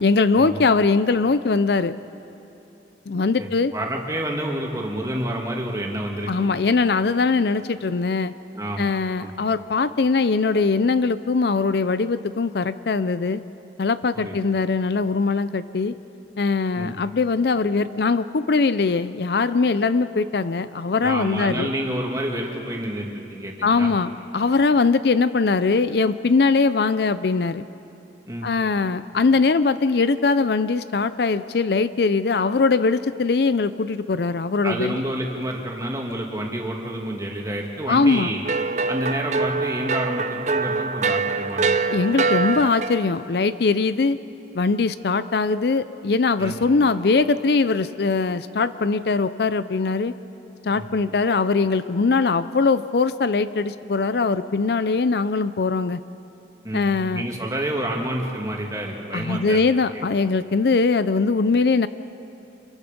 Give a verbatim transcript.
எங்கள நோக்கி அவர் எங்கள நோக்கி வந்தாரு. ம். வந்துட்டு வரப்பயே வந்து உங்களுக்கு ஒரு முருகன் வர மாரி ஒரு எண்ணம் வந்துருச்சு. ஆமா. ஏன்னா நான் அத தானே நெனச்சிட்டு இருந்தேன். அ ஆமா. அவர் பார்த்தீங்கன்னா, என்னுடைய எண்ணங்களுக்கும், அவருடைய வடிவத்துக்கும் கரெக்ட்டா இருந்தது. தலப்பா புரியுது. கட்டியிருந்தாரு. நல்லா உருமலாம் கட்டி. அ ம். அப்படியே வந்து அவர் வெற் நாங்க கூப்பிடவே இல்லையே! யாருமே எல்லாருமே போயிட்டாங்க. அவரா ஆமா. வந்தாரு. அதனால நீங்க ஒரு மாரி வெறுத்து போய் நின்னுட்டு இருக்கீங்க இல்லைங்களா? ஆமா. அவரா வந்துட்டு என்ன பண்ணாரு, என் பின்னாலயே வாங்க அப்டின்னாரு. அ ம். அந்த நேரம் பாத்தீங்க எடுக்காத வண்டி ஸ்டார்ட் ஆயிருச்சு. லைட் எரியுது. அவரோட வெளிச்சத்திலேயே எங்கள கூட்டிட்டு போறாரு. அவரோட அது வெளி ரொம்ப வெளிச்சமா இருக்கிறனால உங்களுக்கு வண்டி ஓட்டுறது கொஞ்சம் எளிதாயிருச்சு. வண்டி ஆமா. அந்த நேரம் பார்த்து இயங்க ஆரம்பிச்சுருச்சுங்கிறது கொஞ்சம் ஆச்சரியமா இருந்துச்சு. எங்களுக்கு ரொம்ப ஆச்சரியம். லைட் எரியுது, வண்டி ஸ்டார்ட் ஆகுது. ஏன்னா, அவர் ம். சொன்ன வேகத்திலேயே இவரு ஸ் அ ஸ்டார்ட் பண்ணிட்டாரு. உட்காரு அப்டின்னாரு. ஸ்டார்ட் ம். பண்ணிட்டாரு. அவர் எங்களுக்கு முன்னால அவ்வளோ ஃபோர்ஸா லைட் அடிச்சுட்டு போறாரு. அவர் பின்னாலேயே நாங்களும் போறோங்க. அ ம். நீங்க சொல்றதே ஒரு அனுமான் ஃபிலிம் மாரி தான் இருக்கு. பயமா தான் இருக்கு. அதேதான். எங்களுக்கு வந்து அது வந்து உண்மையிலேயே ந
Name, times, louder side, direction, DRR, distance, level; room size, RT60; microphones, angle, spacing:
voice 1, 0.0-2.0 3.1-3.7 6.3-8.3 8.8-13.4 13.8-15.9 16.4-21.7 23.6-27.7 28.4-35.0 37.9-38.3 41.9-44.2 44.5-50.1 50.6-56.0 56.7-57.3 59.1-61.9, left 4 dB, 60° left, 13 dB, 0.5 m, -21 dB
voice 2, 3.4-6.6 8.5-8.9 9.2-9.3 14.1-14.4 16.7-16.9 21.0-23.9 28.3-28.5 34.6-38.4 38.9-42.0 46.4-46.6 50.7-50.9 56.6-59.6 59.9-60.0, right 1 dB, 20° right, -1 dB, 2.4 m, -29 dB
sound 1, 38.4-43.2, right 4 dB, 40° right, 0.6 m, -24 dB
28.0 x 23.0 x 5.3 m, 2.8 s
head